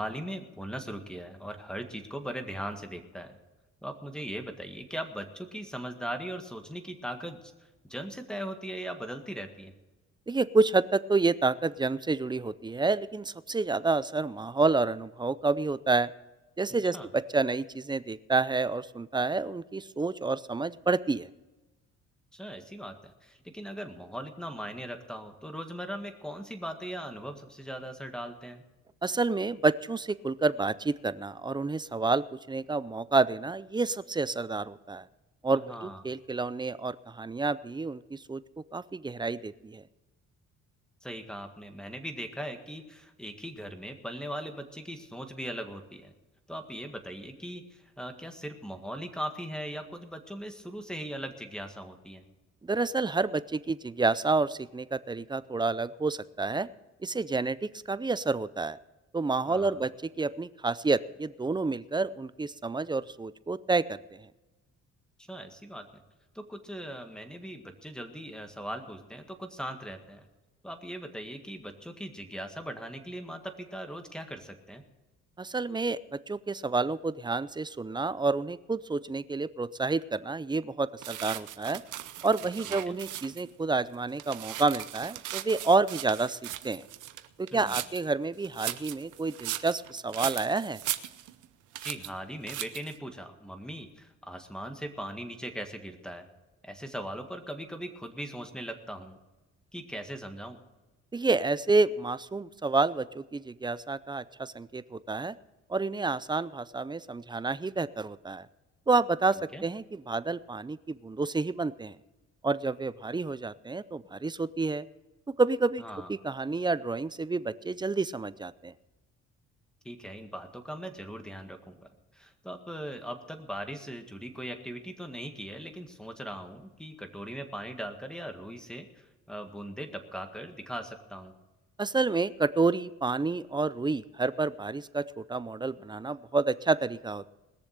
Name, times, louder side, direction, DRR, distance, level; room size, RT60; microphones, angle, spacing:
voice 1, 0.0-3.4 3.8-7.5 7.9-9.7 16.9-17.1 22.3-28.6 35.5-36.0 41.0-46.1 46.5-52.2 59.5-59.8 65.2-66.0 66.3-70.3 70.6-74.8 82.6-83.0 87.5-87.8 91.8-96.3 96.6-99.2 99.7-100.6 109.5-109.6 115.8-116.1 119.8-121.7 122.1-131.3, equal, 5° left, 6 dB, 1.8 m, -39 dB
voice 2, 10.3-16.1 16.6-21.3 29.0-35.1 35.4-38.4 38.7-39.8 52.6-56.7 57.0-58.8 59.1-59.9 60.2-64.3 75.4-81.8 82.2-86.8 87.4-90.8 101.1-105.4 105.7-108.5 108.9-112.0 112.4-114.8 115.4-115.8 116.1-118.7 131.8-137.3, right 3 dB, 15° right, 16 dB, 0.5 m, -29 dB
sound 1, 81.0-83.5 83.9-88.1 88.4-91.5 91.7-92.1 92.5-93.0, right 14 dB, 80° right, 0.8 m, -38 dB
20.5 x 7.0 x 6.6 m, 1.1 s
cardioid pair, 90°, 30 cm